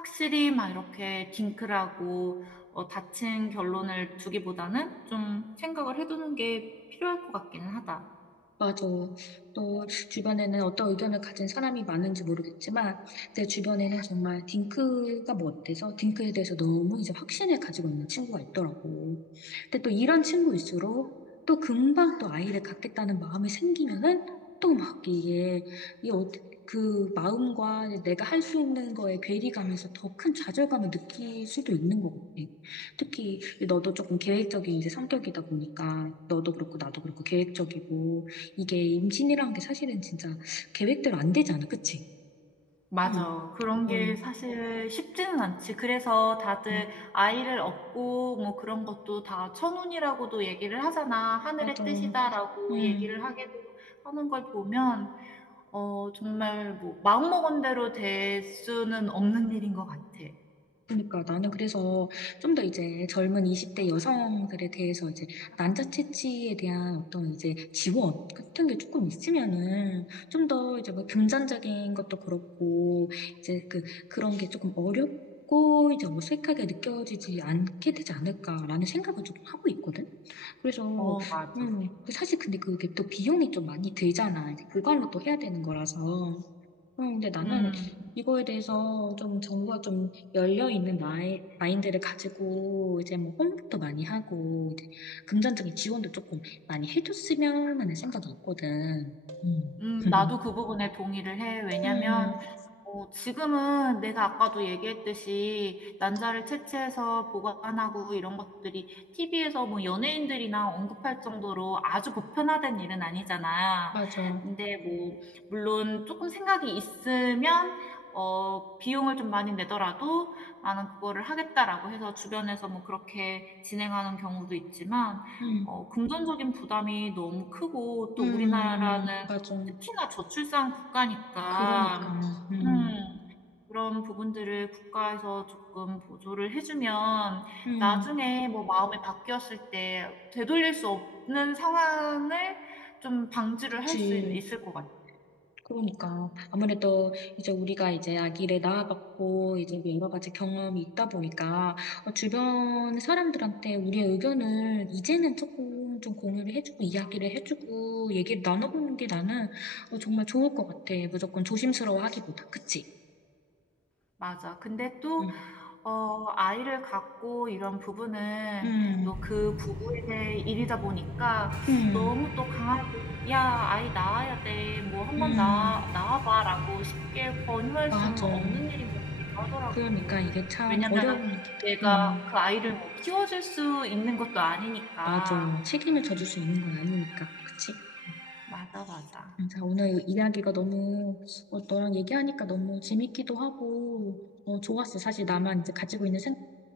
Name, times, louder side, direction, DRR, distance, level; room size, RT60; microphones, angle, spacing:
voice 1, 0.0-6.7 7.0-8.0 42.9-55.4 55.7-60.3 81.0-81.5 87.4-87.9 99.8-102.5 102.8-129.3 129.8-132.1 132.6-133.1 133.7-144.9 164.2-171.7 171.9-178.9 179.3-180.2 180.7-181.2 181.6-185.5 188.5-189.3, left 1 dB, 5° left, 3 dB, 0.6 m, -31 dB
voice 2, 8.6-21.1 21.5-24.3 24.6-26.4 26.7-42.0 43.0-43.3 43.9-44.2 46.7-46.9 51.6-52.2 52.7-53.1 60.9-75.1 75.5-86.5 87.0-87.9 88.2-99.1 99.4-99.8 100.0-100.3 101.8-102.4 113.9-114.5 125.4-125.8 128.2-129.8 131.5-132.9 137.7-138.1 143.9-144.4 145.7-162.2 162.5-162.8 165.2-165.4 168.6-169.2 171.7-172.1 175.2-175.8 177.9-178.6 179.8-181.4 181.8-182.2 185.0-187.3 187.6-187.8 188.1-188.2 189.4-196.3, left 4 dB, 45° left, 13 dB, 0.5 m, -30 dB
sound 1, 99.3-100.1 101.7-102.7 104.5-105.1 106.2-106.4, right 5 dB, 75° right, 1.5 m, -39 dB
sound 2, 169.1-180.3, left 1 dB, 45° right, 5.3 m, -36 dB
sound 3, 171.5-188.6, right 1 dB, 20° right, 1.1 m, -44 dB
20.0 x 18.0 x 9.7 m, 2.6 s
head